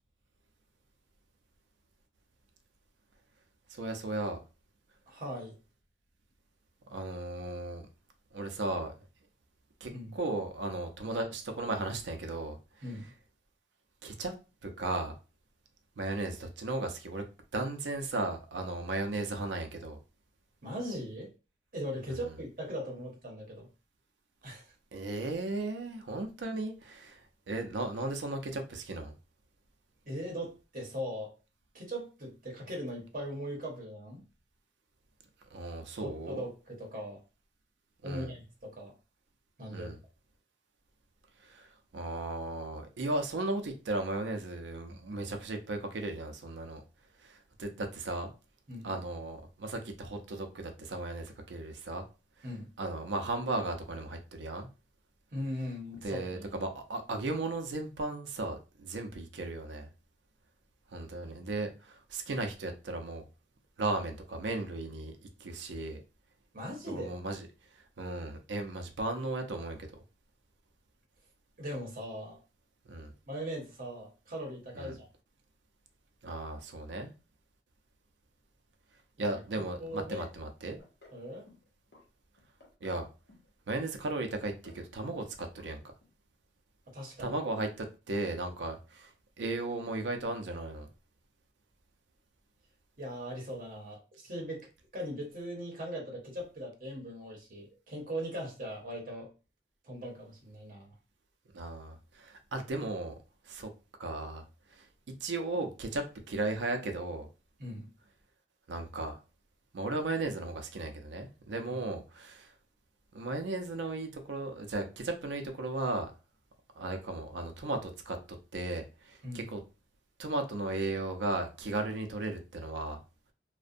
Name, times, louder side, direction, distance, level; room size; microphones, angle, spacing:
voice 1, 3.7-4.4 6.9-7.8 8.3-8.9 9.8-12.9 14.0-14.3 14.6-15.2 16.0-17.2 17.5-20.0 22.1-22.2 24.9-29.1 35.5-36.4 38.0-38.3 39.7-40.0 41.4-46.8 47.2-48.3 48.8-52.0 52.4-52.5 52.8-54.7 56.0-59.9 60.9-63.2 63.8-66.0 66.9-67.5 67.7-70.0 72.8-73.1 74.8-74.9 76.2-77.1 79.2-80.8 82.8-83.1 83.7-85.8 87.2-89.1 89.4-90.9 101.5-103.1 103.4-103.7 104.0-104.5 104.7-104.9 105.2-107.3 108.7-109.2 109.7-112.5 113.1-116.1 116.8-118.2 118.5-119.6 120.2-123.0, right 2 dB, 90° right, 0.5 m, -36 dB
voice 2, 5.1-5.6 9.9-10.1 12.8-13.1 20.6-21.3 21.7-23.7 24.4-24.7 30.1-31.3 31.7-34.2 36.0-37.2 38.0-38.9 39.6-39.9 48.7-49.0 52.4-52.7 55.3-56.5 66.5-67.2 71.6-72.4 73.3-75.1 79.2-80.2 81.1-81.5 86.9-87.3 93.0-94.7 94.9-99.3 99.8-100.9 107.6-107.9 119.2-119.4, equal, 50° right, 0.7 m, -39 dB
sound 1, 80.8-81.2 81.5-82.0 82.4-83.0 83.3-83.9 84.2-84.8 85.1-85.3 85.6-85.7 86.0-86.1, left 2 dB, 65° left, 0.6 m, -58 dB
2.5 x 2.1 x 2.5 m
head